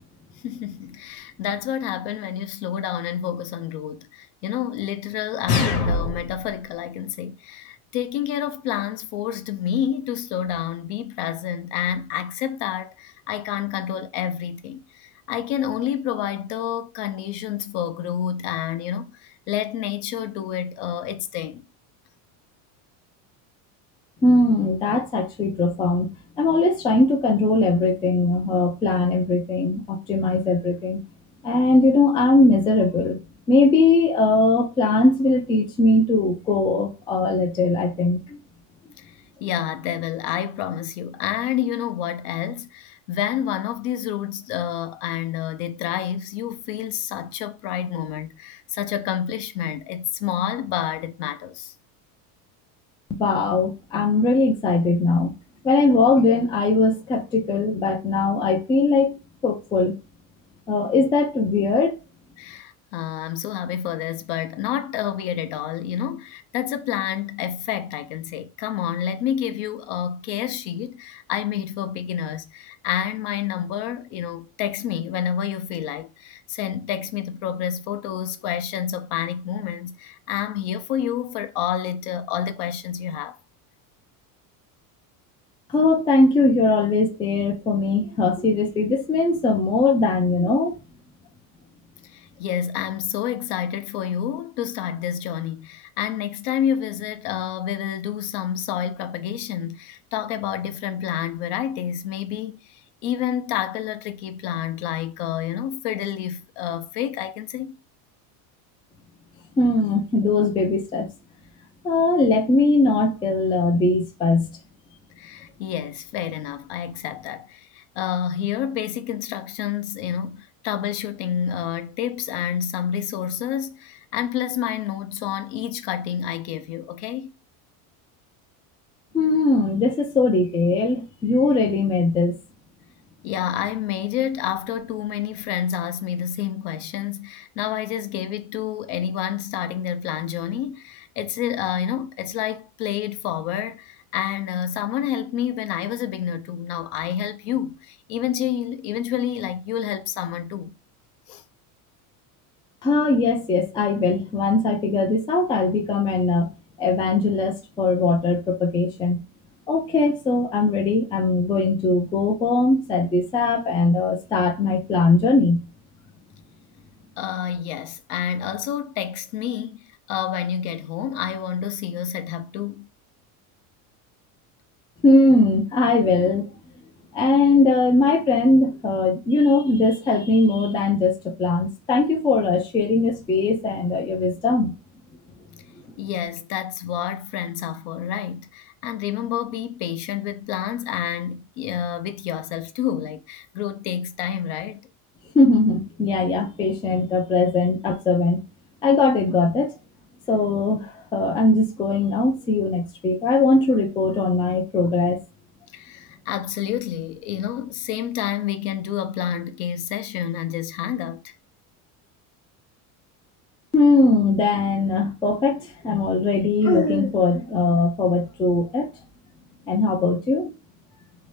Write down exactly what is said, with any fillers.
That's what happened when you slow down and focus on growth. You know, literal and uh, metaphorical, I can say. Taking care of plants forced me to slow down, be present, and accept that I can't control everything. I can only provide the conditions for growth and, you know, let nature do it uh, its thing. Hmm, that's actually profound. I'm always trying to control everything, uh, plan everything, optimize everything, and you know, I'm miserable. Maybe uh, plans will teach me to go a little, I think. Yeah, they will, I promise you. And you know what else? When one of these roots uh, and uh, they thrives, you feel such a pride moment, such accomplishment. It's small, but it matters. Wow, I'm really excited now. When I walked in, I was skeptical, but now I feel like hopeful. Uh, is that weird? Uh, I'm so happy for this, but not uh, weird at all. You know, that's a plant effect, I can say. Come on, let me give you a care sheet I made for beginners and my number. You know, text me whenever you feel like. Send text me the progress photos, questions, or panic moments. I'm here for you for all it, uh, all the questions you have. Oh, thank you. You're always there for me. Uh, seriously, this means uh, more than you know. Yes, I'm so excited for you to start this journey. And next time you visit, uh, we will do some soil propagation, talk about different plant varieties, maybe even tackle a tricky plant like, uh, you know, fiddle leaf uh, fig, I can say. Hmm, those baby steps. Uh, let me not tell uh, these first. Yes, fair enough. I accept that. Uh, here, basic instructions, you know, troubleshooting uh, tips and some resources, and plus my notes on each cutting I gave you, okay? Hmm, this is so detailed. You really made this. Yeah, I made it after too many friends asked me the same questions. Now I just gave it to anyone starting their plan journey. It's uh, you know, it's like play it forward. And uh, someone helped me when I was a beginner too. Now I help you. Eventually, eventually, like you'll help someone too. Ah, yes, yes, I will. Once I figure this out, I'll become an uh, evangelist for water propagation. Okay, so I'm ready. I'm going to go home, set this up, and uh, start my plan journey. Uh, yes, and also text me uh, when you get home. I want to see your setup too. Hmm, I will. And uh, my friend, uh, you know, this helped me more than just plans. Thank you for uh, sharing your space and uh, your wisdom. Yes, that's what friends are for, right? And remember, be patient with plans and uh, with yourself too. Like, growth takes time, right? Yeah, yeah, patient, uh, present, observant. I got it, got it. So uh, I'm just going now. See you next week. I want to report on my progress. Absolutely. You know, same time we can do a planned case session and just hang out. Hmm, then uh, perfect. I'm already looking for uh, forward to it. And how about you?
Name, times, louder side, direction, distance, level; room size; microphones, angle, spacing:
voice 1, 0.4-21.6 39.0-51.7 62.4-83.4 92.0-107.7 115.2-127.3 133.2-150.8 151.3-151.4 167.2-172.9 186.0-194.8 205.7-211.2, left 10 dB, 65° left, 0.6 m, -28 dB
sound 1, 5.5-6.5, left 3 dB, 90° left, 1.1 m, -23 dB
voice 2, 24.2-26.1 26.4-31.0 31.4-33.2 33.5-38.4 53.1-55.3 55.6-60.0 60.7-62.0 85.7-90.8 109.6-111.1 111.8-114.5 129.1-132.3 152.8-156.5 156.8-159.2 159.7-165.6 175.0-176.5 177.1-184.7 195.3-198.4 198.8-199.7 200.3-205.2 213.7-218.9 219.7-220.5, left 3 dB, 10° left, 0.3 m, -20 dB
2.7 x 2.2 x 3.2 m
supercardioid pair, 130°, 45 cm